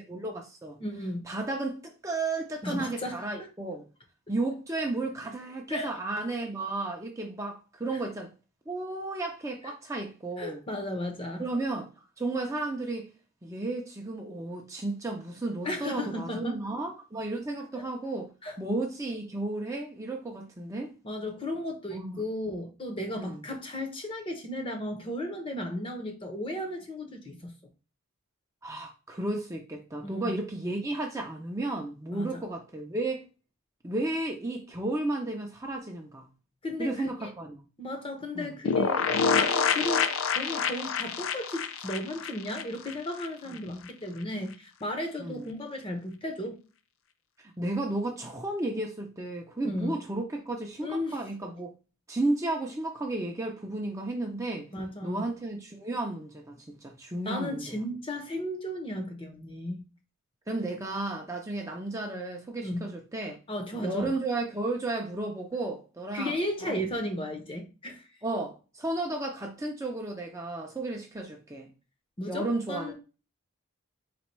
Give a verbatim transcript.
놀러 갔어. 음, 음. 바닥은 뜨끈뜨끈하게 아, 갈아입고 욕조에 물 가득해서 안에 막 이렇게 막 그런 거 있잖아. 뽀얗게 꽉 차 있고. 맞아 맞아. 그러면 정말 사람들이 얘 지금 어 진짜 무슨 롯데라도 맞았나? 막 이런 생각도 하고 뭐지 이 겨울에? 이럴 것 같은데. 맞아 그런 것도 어. 있고 또 내가 막 음. 잘 친하게 지내다가 겨울만 되면 안 나오니까 오해하는 친구들도 있었어. 아, 그럴 수 있겠다. 너가 음. 이렇게 얘기하지 않으면 모를 맞아. 것 같아. 왜, 왜 이 겨울만 되면 사라지는가? 근데 이렇게 생각할 그게 거 아니야. 맞아. 근데 응. 그게 내가 지금 너무 너무 다 똑같이 너만 듣냐? 이렇게 생각하는 사람도 많기 때문에 말해줘도 응. 공감을 잘 못해줘. 내가 너가 처음 얘기했을 때 그게 뭐 응. 저렇게까지 응. 심각하니까 뭐 진지하고 심각하게 얘기할 부분인가 했는데 맞아. 너한테는 중요한 문제다. 진짜 중요한 나는 문제야. 진짜 생존이야 그게 언니. 그럼 내가 나중에 남자를 소개시켜 응. 줄 때 어 좋아 좋아. 여름 좋아해, 겨울 좋아해 물어보고 그게 너랑 일 차 어, 예선인 거야 이제. 어, 선호도가 같은 쪽으로 내가 소개를 시켜줄게. 여름 좋아하는. 무조건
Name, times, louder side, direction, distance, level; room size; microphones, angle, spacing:
voice 1, 0.0-0.8 1.3-3.9 4.3-8.3 8.7-10.6 11.4-11.9 12.2-13.1 13.4-18.3 18.6-20.9 21.9-22.2 23.1-23.4 28.6-33.2 33.8-36.3 36.8-37.6 38.4-38.5 45.2-45.5 47.6-51.7 52.1-54.7 55.0-57.8 60.5-63.4 63.8-66.4 66.6-66.8 68.2-71.7 72.3-72.9, right 2 dB, 15° right, 0.5 m, -33 dB
voice 2, 0.8-1.3 2.6-3.5 5.7-5.9 7.9-8.0 9.6-9.7 10.4-11.4 15.6-16.6 17.8-17.9 18.4-18.6 21.0-27.5 30.0-30.3 32.1-32.4 36.6-37.3 37.8-39.1 39.3-40.1 40.3-46.6 49.6-49.9 50.8-51.2 54.7-55.2 57.3-59.8 62.6-62.8 63.5-64.1 66.1-68.1 72.2-72.9, left 1 dB, 25° left, 0.8 m, -35 dB
sound 1, 38.7-43.3 43.5-43.6 43.9-44.0, left 6 dB, 65° left, 0.4 m, -27 dB
4.1 x 2.3 x 4.5 m
head